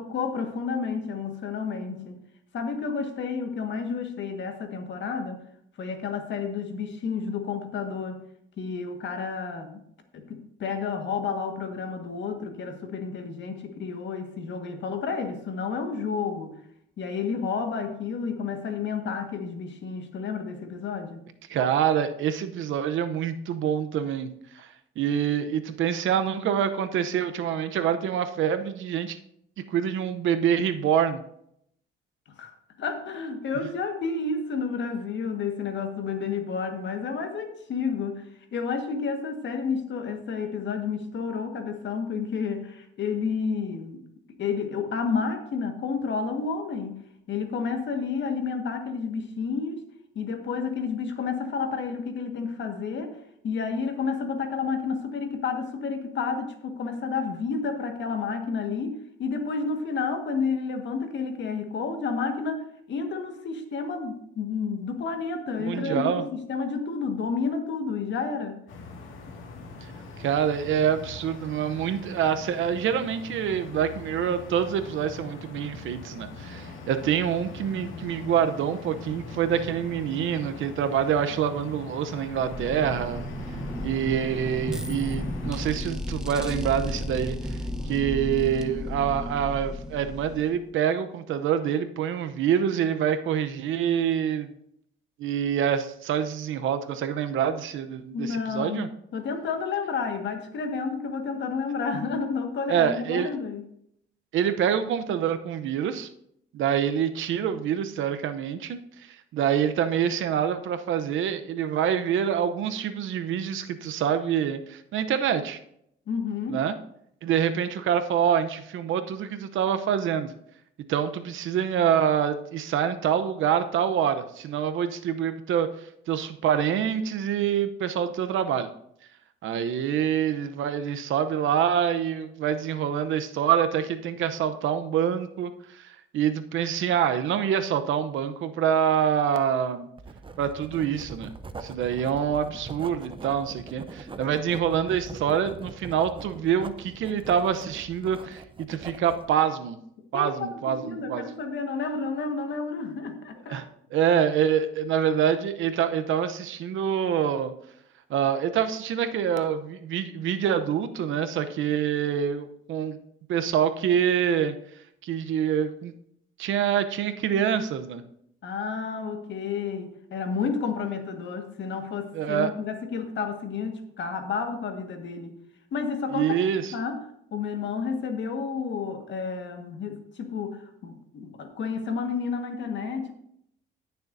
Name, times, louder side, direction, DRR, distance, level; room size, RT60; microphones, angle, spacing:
voice 1, 0.0-2.2 2.5-5.4 5.8-8.2 8.6-9.8 10.1-16.5 17.0-21.2 32.4-32.5 32.8-44.0 44.4-49.9 50.2-53.2 53.4-68.6 98.1-98.9 99.1-103.6 116.1-116.6 150.1-153.6 168.4-175.4 175.7-176.4 176.7-177.0 177.3-183.1, left 5 dB, 65° left, 5 dB, 1.7 m, -30 dB
voice 2, 21.5-24.3 24.5-24.7 25.0-29.2 29.7-31.2 65.6-66.2 70.2-83.2 83.8-87.6 87.8-94.5 95.2-98.9 102.7-103.3 104.3-106.1 106.5-108.8 109.1-115.6 116.5-116.7 117.2-120.3 120.9-125.7 126.1-128.7 129.4-139.9 140.4-141.3 141.6-149.8 150.1-151.3 153.5-153.7 153.9-157.5 158.1-163.0 163.3-164.5 165.0-165.9 166.4-168.0 172.1-172.5 176.1-176.7, right 8 dB, 80° right, 10 dB, 0.8 m, -26 dB
sound 1, 68.7-85.8, left 3 dB, 90° left, 2.0 m, -41 dB
sound 2, 82.2-90.7, left 1 dB, 5° right, 1.0 m, -33 dB
Writing, 140.0-149.3, right 4 dB, 25° right, 0.7 m, -42 dB
17.5 x 6.8 x 2.7 m, 0.72 s
cardioid pair, 90°, 20 cm